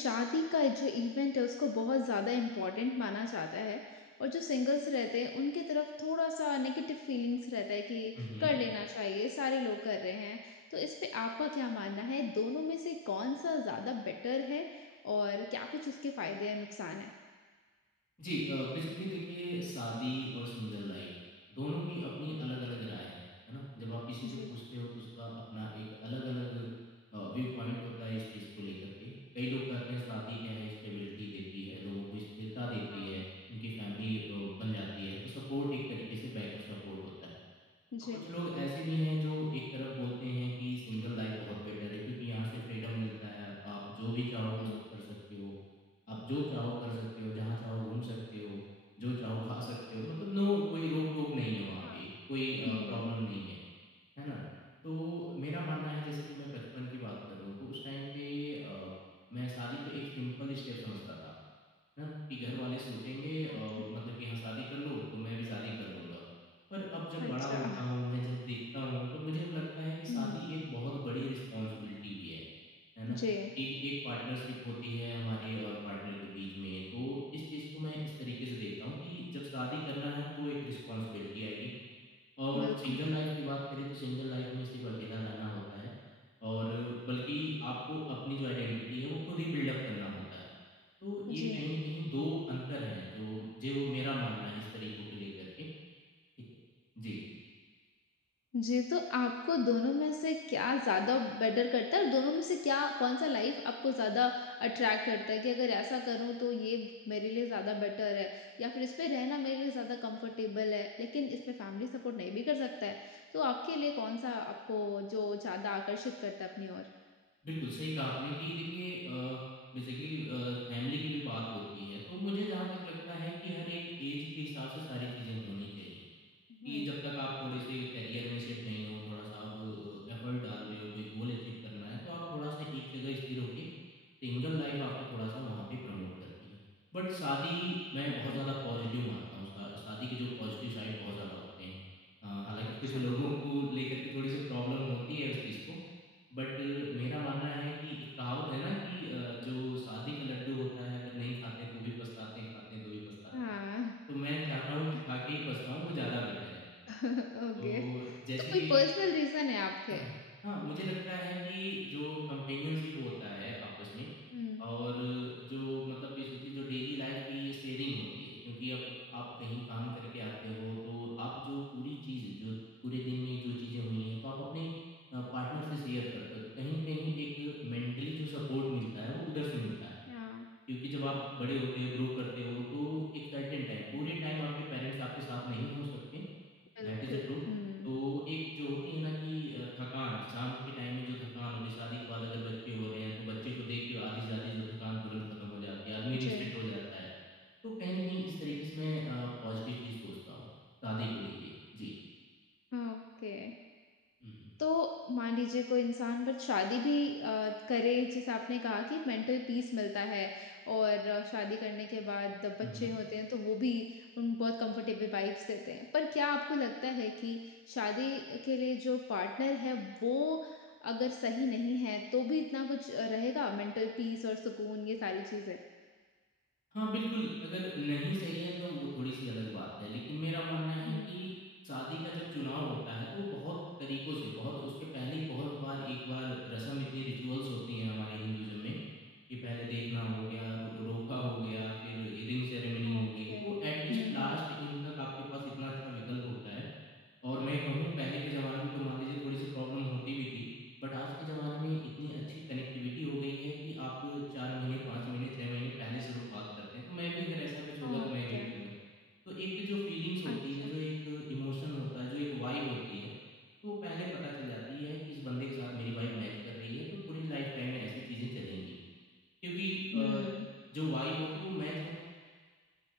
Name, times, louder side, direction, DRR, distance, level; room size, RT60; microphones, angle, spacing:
voice 1, 0.0-8.1 8.4-17.1 22.3-22.5 24.2-24.5 32.9-33.3 37.9-38.2 44.6-44.8 51.8-52.0 52.7-53.1 63.5-63.8 67.2-67.8 70.1-70.4 73.1-73.5 82.5-83.0 91.3-91.6 98.5-116.9 126.5-126.9 138.3-138.4 142.7-143.0 153.3-154.0 156.9-158.2 158.5-160.0 164.3-164.7 180.1-180.5 186.8-187.9 196.3-196.5 202.7-203.5 204.6-225.6 230.8-231.1 242.9-243.6 243.9-244.4 257.8-258.5 260.3-260.7 269.9-270.5, left 5 dB, 80° left, 5 dB, 0.4 m, -34 dB
voice 2, 8.2-8.5 18.2-21.1 21.5-26.7 27.1-33.2 33.5-37.3 38.1-45.5 46.1-48.6 49.0-53.6 54.2-54.4 54.8-58.9 59.3-61.3 62.0-66.2 66.7-72.4 73.0-73.2 73.6-81.7 82.4-85.9 86.4-90.5 91.0-95.7 97.0-97.2 117.4-119.4 119.7-126.0 126.6-133.7 134.2-136.6 136.9-141.8 142.2-145.8 146.3-153.3 154.1-156.7 157.6-158.8 159.9-160.1 160.4-164.1 164.6-174.7 175.1-180.0 180.7-186.2 186.8-187.4 187.8-197.1 197.6-200.5 200.8-201.9 204.2-204.5 212.6-212.9 226.7-231.3 231.6-238.7 239.3-246.6 247.2-250.5 250.8-256.4 256.7-258.7 259.3-263.1 263.6-268.8 269.4-270.3 270.7-271.9, equal, 40° left, -7 dB, 2.7 m, -38 dB
16.0 x 6.4 x 3.0 m, 1.5 s
head